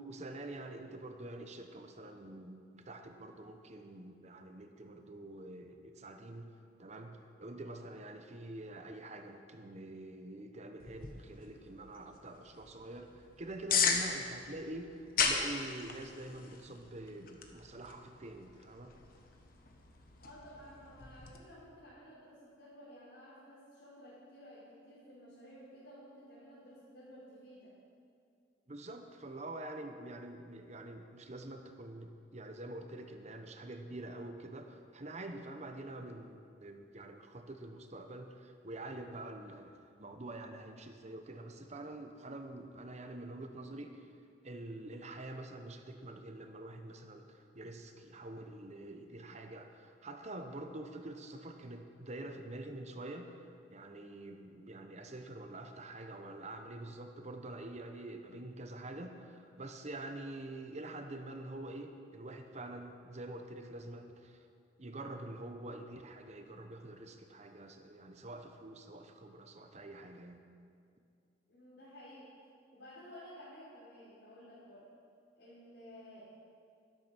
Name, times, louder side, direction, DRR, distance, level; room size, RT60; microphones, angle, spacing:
voice 1, 0.0-6.5 6.8-18.9 28.7-44.1 44.4-64.5 64.8-70.4, right 1 dB, 35° right, 6 dB, 0.9 m, -46 dB
sound 1, 10.8-21.4, left 5 dB, 50° left, 1.3 m, -38 dB
voice 2, 20.2-27.8 71.5-72.3 72.7-74.9 75.4-76.2, equal, 70° left, -9 dB, 3.8 m, -54 dB
12.0 x 12.0 x 6.1 m, 2.3 s
head